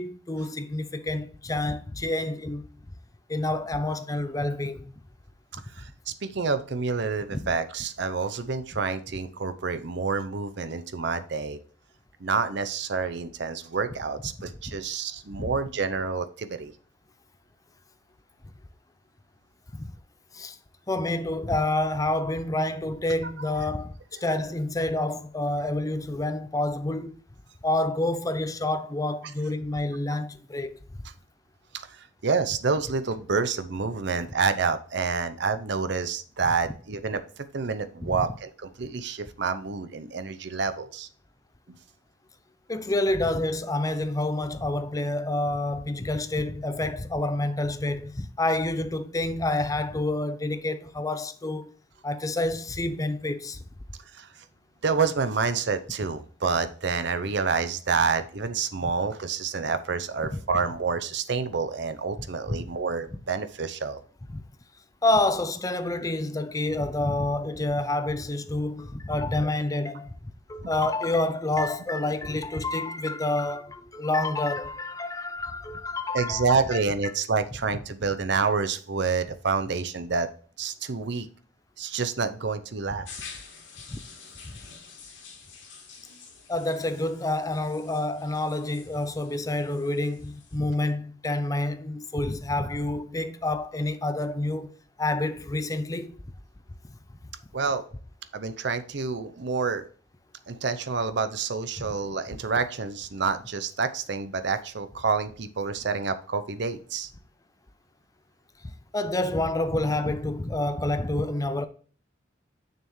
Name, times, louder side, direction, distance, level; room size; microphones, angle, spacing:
voice 1, 0.0-2.7 3.3-4.9 7.3-7.4 14.7-14.8 15.4-15.5 19.7-19.9 20.3-20.6 20.9-23.9 24.2-27.2 27.6-30.8 38.0-38.2 42.7-51.7 52.0-53.6 60.3-60.4 62.5-62.7 64.3-64.4 65.0-70.2 70.5-77.1 83.9-84.0 84.4-84.5 86.5-94.7 95.0-96.2 101.8-101.9 108.9-111.7, left 2 dB, 20° left, 0.5 m, -28 dB
voice 2, 5.8-11.6 12.2-16.7 23.4-23.5 30.1-30.2 31.7-31.9 32.2-37.2 37.5-41.1 41.7-41.8 54.1-54.3 54.8-64.0 70.6-70.7 76.1-80.3 80.6-81.3 81.8-83.1 97.5-97.8 98.3-99.9 100.5-107.1, right 4 dB, 65° right, 0.7 m, -28 dB
Shower effects, 83.0-90.6, left 5 dB, 80° left, 2.5 m, -48 dB
6.7 x 6.6 x 3.1 m
head